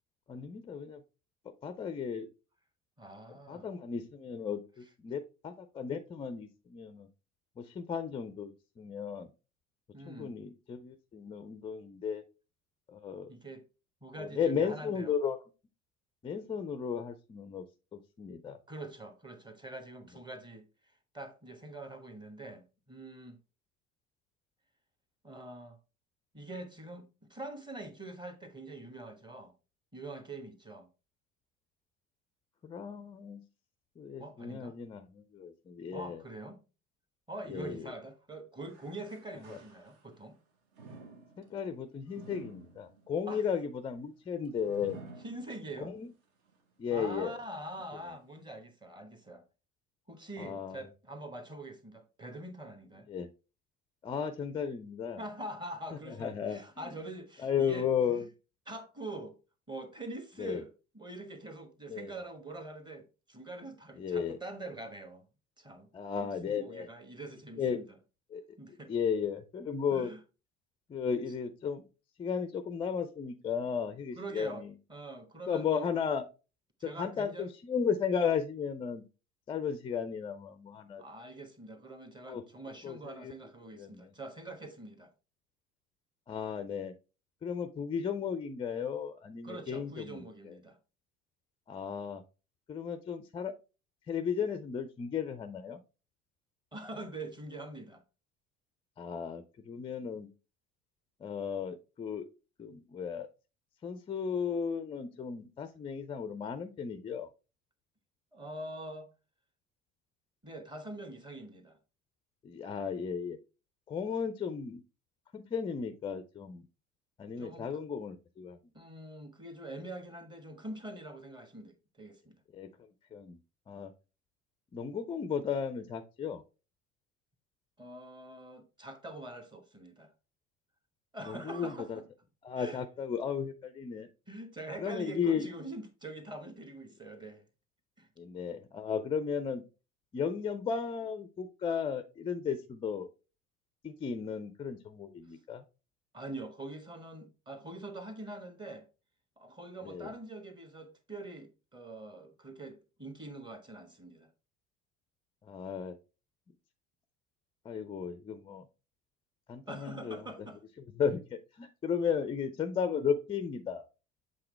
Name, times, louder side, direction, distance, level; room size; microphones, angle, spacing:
voice 1, 0.3-1.0 1.6-2.3 3.5-7.1 7.6-9.3 10.1-12.2 12.9-13.3 14.2-15.4 16.2-17.6 17.9-18.6 32.6-33.4 34.0-36.2 37.5-37.8 39.5-39.6 41.4-45.0 45.8-46.1 46.8-47.3 50.4-50.8 53.1-53.3 54.0-55.2 56.1-56.9 57.4-58.3 60.4-60.6 61.9-62.1 64.0-64.4 65.9-66.9 67.6-67.8 68.3-68.4 68.9-70.1 70.9-71.8 72.2-74.7 75.5-76.2 77.0-79.0 79.5-81.0 82.3-82.4 82.8-83.3 83.7-84.1 86.3-86.9 87.4-90.5 91.7-92.2 92.7-93.5 94.1-95.8 99.0-100.3 101.2-102.3 102.6-103.3 103.8-107.3 112.4-113.4 113.9-114.8 115.3-116.6 117.2-118.6 122.5-122.7 123.1-123.4 123.7-123.9 124.7-126.4 131.3-132.0 132.4-134.1 134.8-135.5 138.2-139.6 140.1-143.1 143.8-145.6 149.8-150.1 155.5-155.9 157.6-158.6 159.5-160.3 161.0-163.8, left 6 dB, 15° left, 0.4 m, -35 dB
voice 2, 3.0-3.7 9.9-10.3 13.3-13.7 14.0-15.1 18.7-20.7 21.1-23.4 25.2-25.8 26.3-29.5 29.9-30.9 34.2-34.8 35.9-36.6 37.3-40.4 43.3-43.4 45.2-45.9 46.9-49.4 50.1-53.1 55.2-58.3 58.7-59.4 59.7-65.2 65.6-65.9 66.1-68.0 68.6-68.9 69.9-70.2 74.2-75.9 76.8-77.5 81.0-85.1 89.4-90.8 96.7-98.0 108.3-109.1 110.4-111.8 117.4-117.7 118.7-122.4 127.8-130.1 131.1-132.0 132.6-132.8 134.3-137.4 138.0-138.1 146.1-148.9 149.4-154.3 159.7-160.6, right 2 dB, 10° right, 1.1 m, -44 dB
sound 1, 38.7-40.3 40.7-46.0 46.5-46.6 47.4-47.5, right 3 dB, 55° right, 1.2 m, -52 dB
7.6 x 3.8 x 3.3 m
figure-of-eight pair, 65°, 38 cm